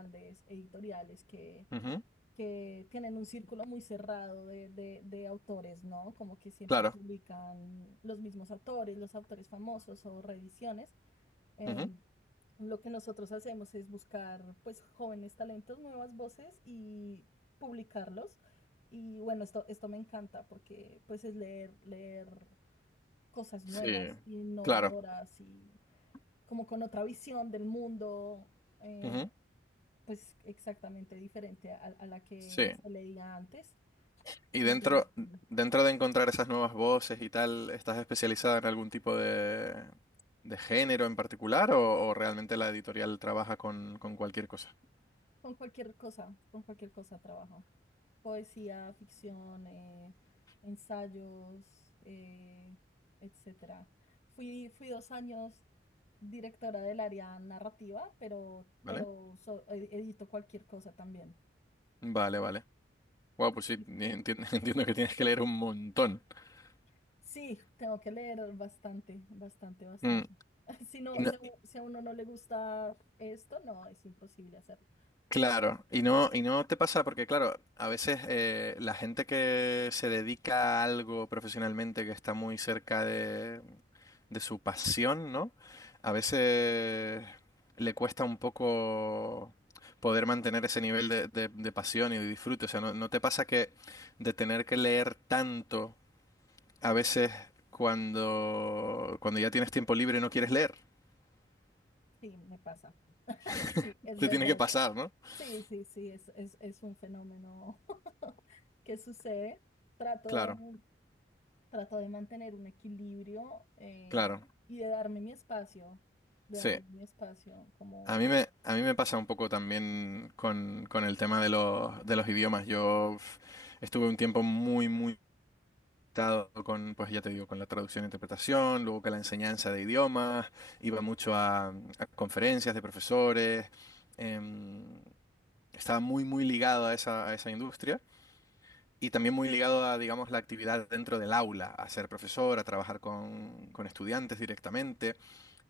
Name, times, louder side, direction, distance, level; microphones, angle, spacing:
voice 1, 0.0-1.6 2.4-10.9 11.6-12.0 12.6-17.2 17.6-18.6 18.9-22.4 23.3-25.7 26.5-28.5 28.8-29.3 30.1-33.7 34.6-35.4 45.4-47.6 48.2-50.1 50.6-52.8 53.2-53.9 54.4-55.6 56.2-61.4 67.3-70.2 70.7-74.8 102.2-102.9 103.3-104.6 105.4-109.6 110.0-110.8 111.7-114.3 114.7-116.0 116.5-118.2, left 2 dB, 40° left, 1.4 m, -44 dB
voice 2, 1.7-2.0 6.7-6.9 11.7-11.9 23.8-24.1 24.6-24.9 29.0-29.3 32.6-32.8 34.3-39.9 40.4-44.7 58.9-59.0 62.0-62.6 63.4-66.6 70.0-70.3 71.1-71.3 75.3-83.8 84.1-87.4 87.8-89.5 89.8-95.9 96.8-100.8 103.5-103.9 104.2-105.6 110.3-110.5 114.1-114.5 116.6-116.8 118.1-125.2 126.1-135.0 135.7-138.0 138.6-138.7 139.0-145.5, left 2 dB, 20° left, 2.3 m, -32 dB
head